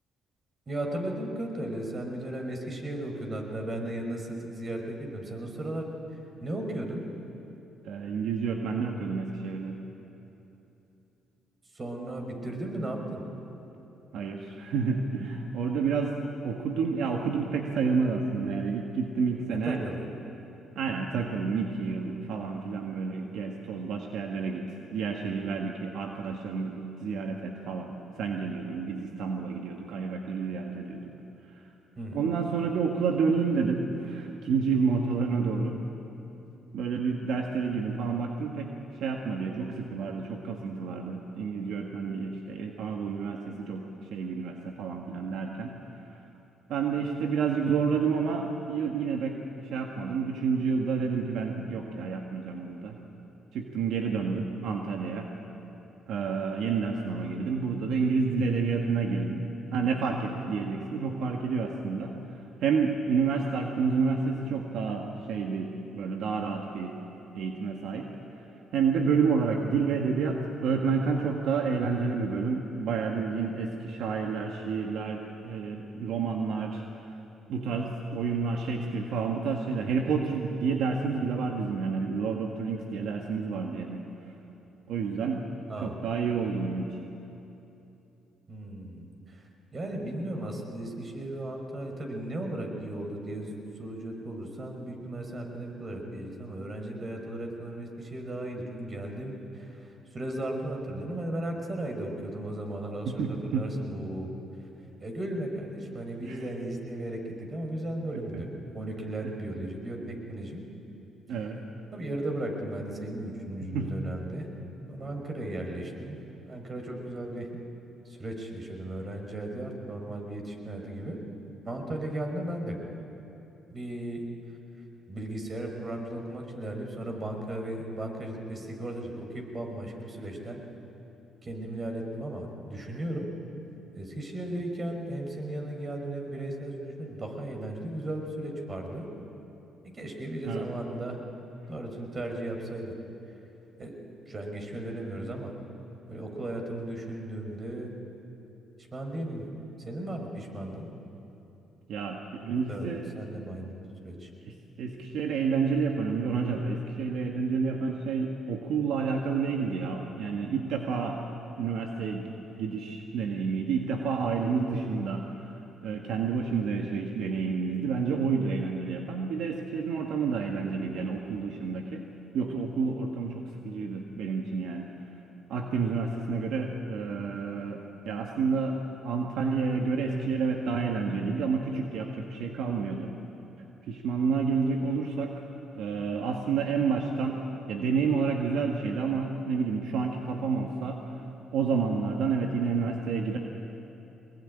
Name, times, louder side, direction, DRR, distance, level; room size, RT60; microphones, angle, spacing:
voice 1, 0.7-5.9 6.4-7.0 11.7-13.2 19.7-20.0 32.0-32.3 85.7-86.0 88.5-89.4 89.7-93.5 93.8-104.3 105.0-110.6 111.9-114.5 114.9-116.2 116.5-117.5 118.1-121.2 121.6-122.8 123.7-124.2 125.1-130.6 131.4-133.3 133.9-139.1 139.9-141.2 141.7-142.9 143.8-144.0 144.3-145.5 146.1-147.9 148.9-149.4 149.8-150.9 152.7-152.9 153.2-154.3, right 1 dB, 40° right, 2 dB, 5.4 m, -36 dB
voice 2, 7.9-9.8 14.1-16.2 16.4-19.8 20.8-24.6 24.9-27.9 28.2-31.0 32.1-35.8 36.7-45.7 46.7-53.0 53.5-55.3 56.1-59.4 59.7-62.1 62.6-67.0 67.3-68.1 68.7-77.1 77.5-84.1 84.9-85.5 85.8-86.9 103.1-103.7 106.2-106.4 109.2-109.3 111.3-111.6 113.6-113.9 140.5-140.7 151.9-153.0 154.8-161.2 161.6-165.5 165.8-172.0 172.3-174.9 175.5-183.1 183.9-185.4 185.7-187.4 187.7-191.0 191.5-193.4, right 5 dB, 75° right, 2 dB, 1.8 m, -29 dB
23.5 x 21.0 x 9.9 m, 3.0 s
supercardioid pair, 65°, 0 cm